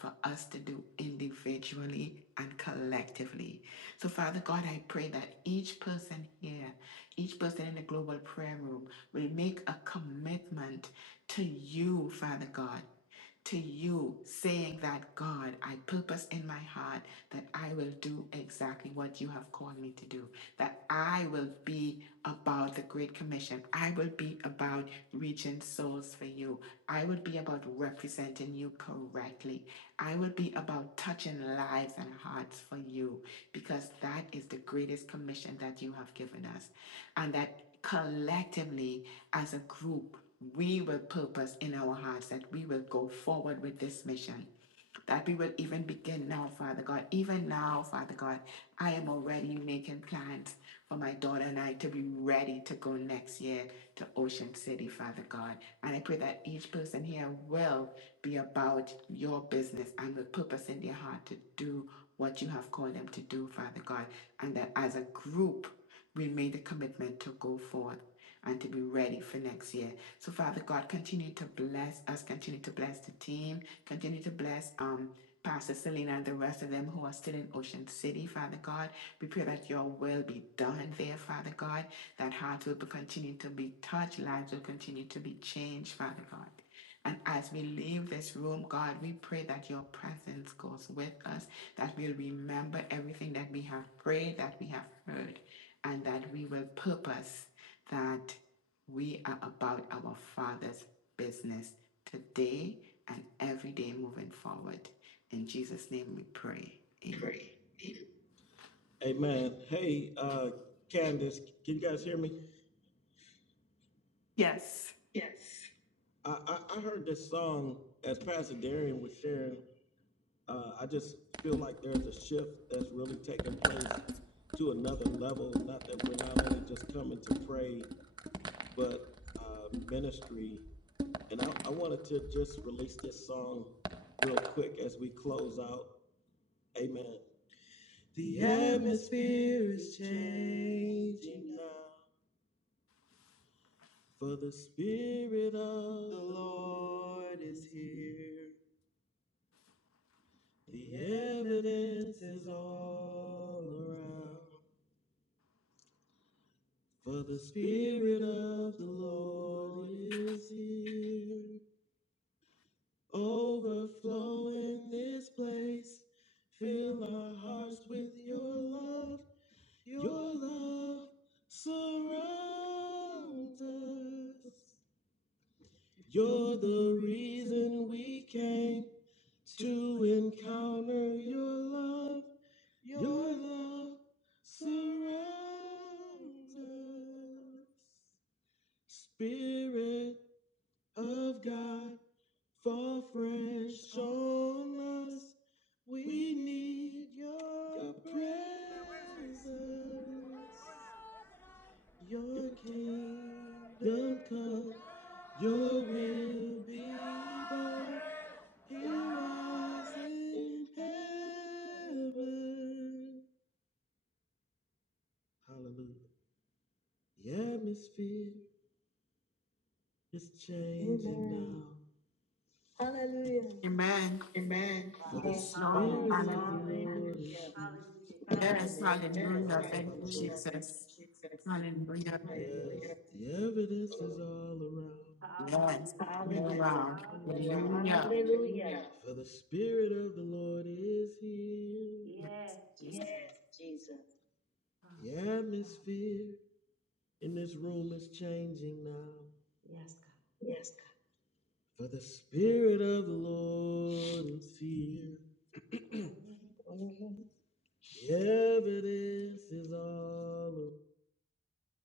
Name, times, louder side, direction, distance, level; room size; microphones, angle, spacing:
voice 1, 0.0-12.9 13.1-37.5 37.8-40.1 40.4-44.5 44.9-75.1 75.4-98.4 98.9-100.8 101.2-101.7 102.1-102.8 103.1-106.8 107.0-107.3 108.6-108.7 114.4-114.9 160.1-160.4 223.6-224.3 225.2-226.8 228.4-230.7 231.4-232.2 235.4-235.9 236.2-237.0 237.3-238.1 242.2-242.3 242.8-242.9, left 4 dB, 90° left, 1.2 m, -38 dB
voice 2, 107.1-107.5 107.8-108.1 109.0-110.5 110.9-111.4 111.6-112.3 113.2-113.3 115.1-115.7 116.2-117.8 118.0-119.6 120.5-121.1 121.4-124.0 124.6-127.8 128.8-129.0 129.4-130.6 131.3-133.6 134.2-135.8 136.7-137.2 137.6-142.0 144.2-148.6 150.7-154.6 157.0-161.6 163.1-166.0 166.6-169.2 169.9-171.1 171.5-174.4 176.1-178.9 179.5-182.2 182.8-184.0 184.4-187.6 188.9-190.2 191.0-192.0 192.6-195.3 195.9-200.7 202.0-204.8 205.4-208.0 208.7-213.2 215.5-215.9 217.2-218.4 220.1-221.7 222.8-223.6 224.3-227.8 228.3-230.7 231.0-231.1 232.2-235.2 236.0-236.9 237.1-242.1 242.8-244.0 245.0-246.4 247.2-249.3 250.4-250.9 251.8-255.2 255.7-256.1 256.7-257.3 257.8-260.7, left 1 dB, 30° left, 1.4 m, -38 dB
sound 1, 121.3-122.4 122.7-133.1 133.9-134.5 135.3-135.4, right 1 dB, 20° right, 1.2 m, -39 dB
sound 2, 198.7-210.1, left 2 dB, 10° left, 1.3 m, -50 dB
voice 3, 225.0-226.7 227.5-228.2 228.6-228.7 235.2-236.1 236.9-238.1 242.0-243.3 244.8-245.1 249.6-250.2 255.9-256.5, right 3 dB, 70° right, 4.5 m, -48 dB
21.5 x 14.0 x 9.9 m
head